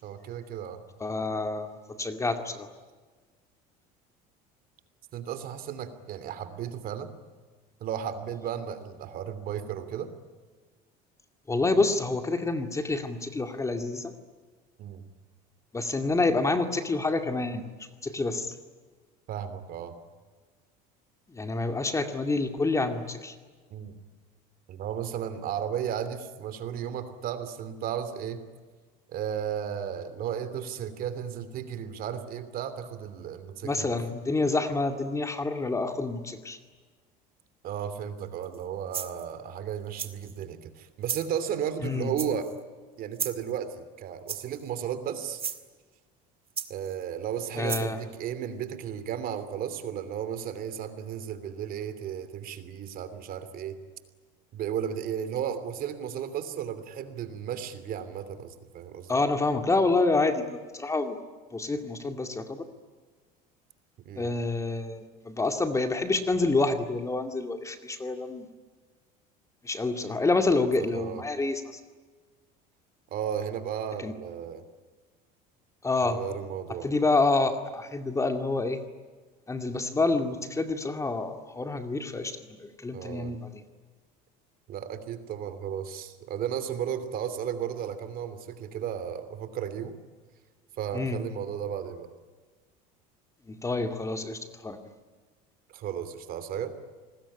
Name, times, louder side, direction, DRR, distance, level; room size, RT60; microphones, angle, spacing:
voice 1, 0.0-0.8 5.1-7.1 7.8-10.1 14.8-15.1 19.3-19.9 23.7-24.0 24.7-28.4 29.1-34.0 37.6-42.5 43.0-45.4 46.7-53.8 54.5-59.2 64.0-64.3 70.9-71.2 73.1-74.6 76.0-76.9 82.9-83.3 84.7-90.0 90.8-92.1 95.7-96.7, right 9 dB, 50° right, 11 dB, 3.0 m, -34 dB
voice 2, 1.0-2.7 11.5-14.1 15.7-17.7 18.0-18.5 21.3-23.4 33.6-36.6 41.8-42.1 47.6-48.0 59.1-61.2 61.5-62.6 64.2-68.5 69.6-71.8 74.0-74.1 75.8-76.2 76.8-78.8 79.5-83.6 90.9-91.2 93.5-94.8, left 3 dB, 15° left, 7 dB, 2.2 m, -28 dB
sound 1, 38.4-38.6 38.9-39.3 40.0-40.4 41.0-41.3 42.2-42.6 43.1-43.5 44.3-44.7 45.3-45.6 46.6-47.0 47.7-47.9, right 7 dB, 30° right, 2.1 m, -34 dB
27.0 x 20.0 x 10.0 m, 1.4 s
supercardioid pair, 115°, 19 cm